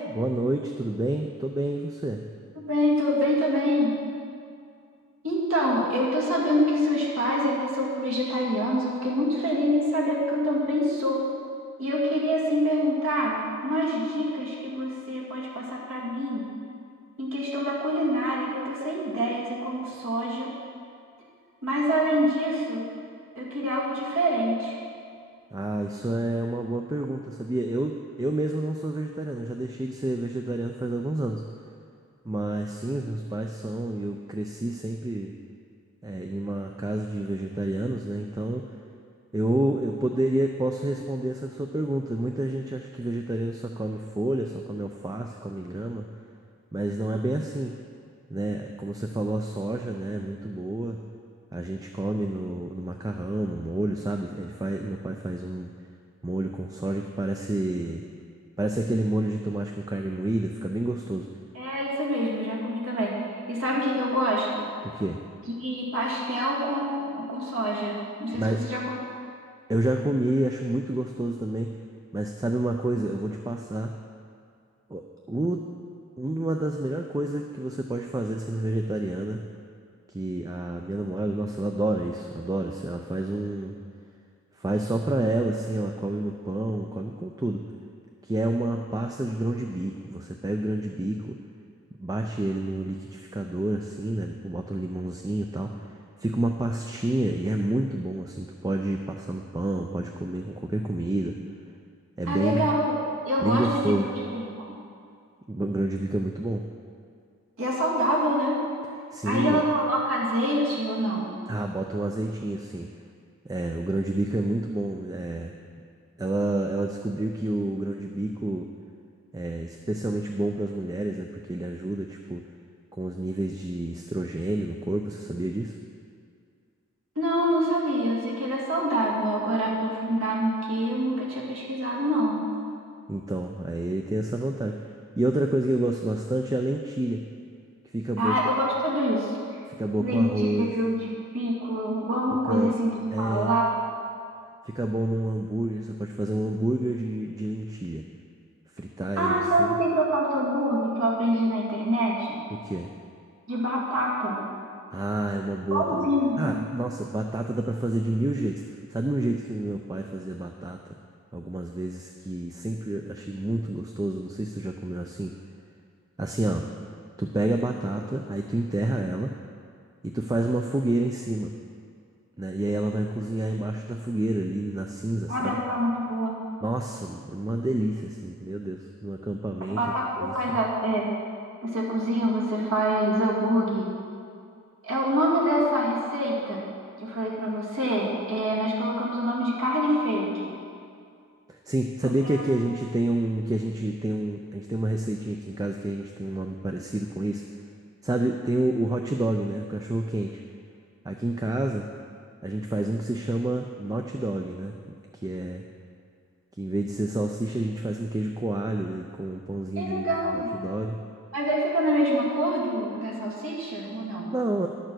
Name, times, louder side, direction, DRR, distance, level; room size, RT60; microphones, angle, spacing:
voice 1, 0.1-2.2 25.5-27.9 28.2-31.4 32.3-35.3 36.0-38.6 39.3-46.1 46.7-47.7 48.3-51.0 51.5-55.7 56.2-58.0 58.6-61.3 64.8-65.2 68.3-68.6 69.7-71.7 72.1-73.9 74.9-75.0 75.3-75.6 76.2-79.4 80.1-83.7 84.5-87.6 88.2-91.4 92.0-101.4 102.2-102.7 103.4-104.1 105.5-106.6 109.1-109.6 111.5-112.9 113.4-115.5 116.2-118.7 119.3-122.4 123.0-125.8 133.1-137.2 137.8-138.4 139.7-140.7 142.5-142.7 143.1-143.5 144.6-148.0 148.7-149.7 152.6-152.9 154.9-156.1 156.4-158.6 158.9-160.8 161.3-165.3 166.2-166.6 167.2-169.3 170.0-171.5 172.4-175.6 176.6-179.8 180.2-180.6 191.5-197.4 198.0-200.4 201.0-201.9 202.4-204.7 205.2-205.6 206.5-210.0 210.3-211.0 214.3-214.7, right 1 dB, 15° right, 4 dB, 0.3 m, -29 dB
voice 2, 2.6-3.9 5.2-11.2 11.8-16.5 17.2-20.5 21.6-22.9 23.4-24.8 61.5-63.2 63.5-64.6 65.6-68.9 102.3-103.0 103.2-104.8 107.6-108.6 109.2-111.3 127.2-132.4 138.2-139.4 140.0-143.9 149.2-152.4 153.5-154.4 155.7-156.5 175.3-176.4 179.7-181.1 181.6-183.9 184.8-186.6 187.0-190.5 192.0-192.4 209.7-210.5 211.3-214.3, equal, 65° right, -5 dB, 2.0 m, -26 dB
11.5 x 6.7 x 6.2 m, 2.3 s
head